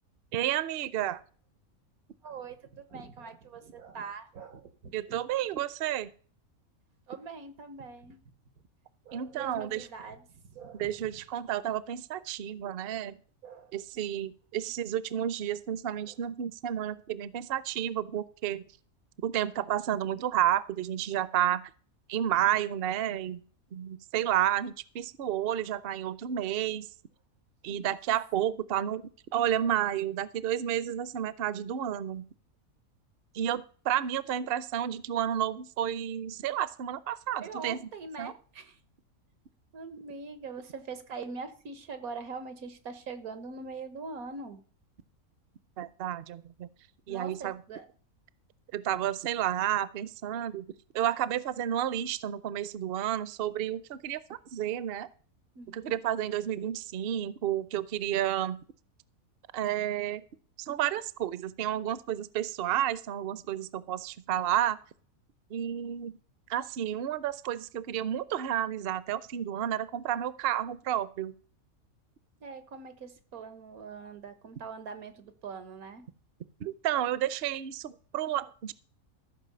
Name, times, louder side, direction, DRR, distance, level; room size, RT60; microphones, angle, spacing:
voice 1, 0.3-1.2 4.9-6.1 9.1-9.9 10.7-13.2 13.7-18.6 19.2-21.7 22.1-23.4 23.7-26.9 27.6-29.0 29.3-32.2 33.3-37.8 38.2-38.3 45.8-46.7 47.1-47.6 48.7-50.7 50.9-55.1 55.7-58.6 59.5-60.2 60.6-64.8 65.5-66.1 66.5-71.3 76.6-78.7, right 11 dB, 55° right, 17 dB, 0.7 m, -31 dB
voice 2, 2.2-5.2 7.1-8.2 9.1-10.9 13.4-13.7 16.1-16.2 27.7-27.9 37.4-38.8 39.7-44.6 47.1-47.9 55.6-56.0 72.4-76.1, right 4 dB, 85° right, 10 dB, 1.8 m, -43 dB
14.0 x 5.6 x 6.7 m, 0.43 s
omnidirectional pair, 1.5 m